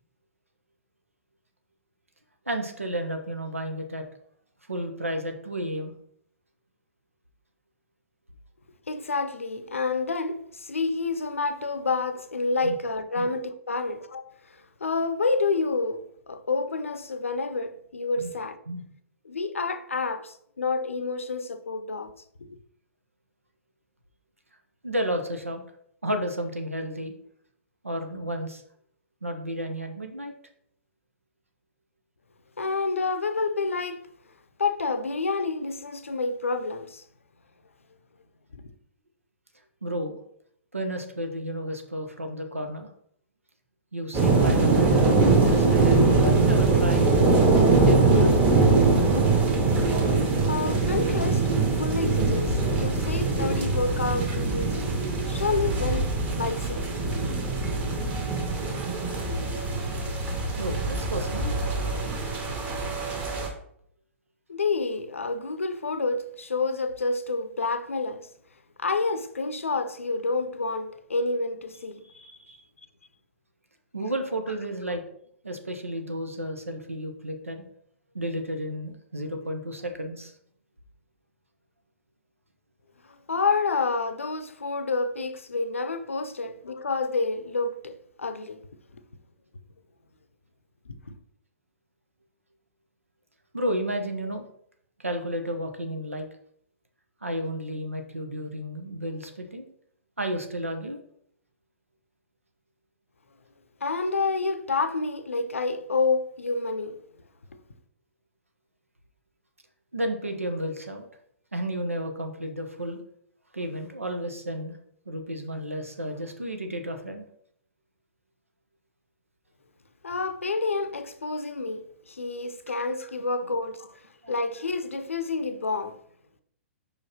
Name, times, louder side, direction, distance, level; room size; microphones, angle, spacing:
voice 1, 2.5-4.0 4.7-6.0 12.6-12.7 13.2-13.3 18.2-18.3 18.7-18.8 24.8-25.6 26.0-27.1 27.8-28.6 29.2-30.3 39.8-40.2 40.7-42.9 43.9-47.1 47.8-48.4 60.6-61.5 72.0-72.6 73.9-75.0 75.4-77.6 78.1-80.3 93.5-94.5 95.0-96.3 97.2-99.7 100.2-101.0 109.9-111.0 111.5-113.0 113.5-114.8 115.1-117.2 124.2-124.3, equal, 85° right, 1.1 m, -32 dB
voice 2, 8.9-18.6 19.3-22.1 22.4-22.5 32.6-34.1 34.6-37.0 38.5-38.6 50.5-54.8 55.2-56.9 64.5-68.3 68.8-72.3 83.1-88.6 90.9-91.1 103.8-107.0 107.5-107.6 120.0-124.0 124.3-126.0, left 3 dB, 75° left, 0.6 m, -29 dB
sound 1, 44.1-63.5, right 3 dB, 20° right, 1.5 m, -22 dB
5.3 x 5.0 x 4.2 m
figure-of-eight pair, 115°, 7 cm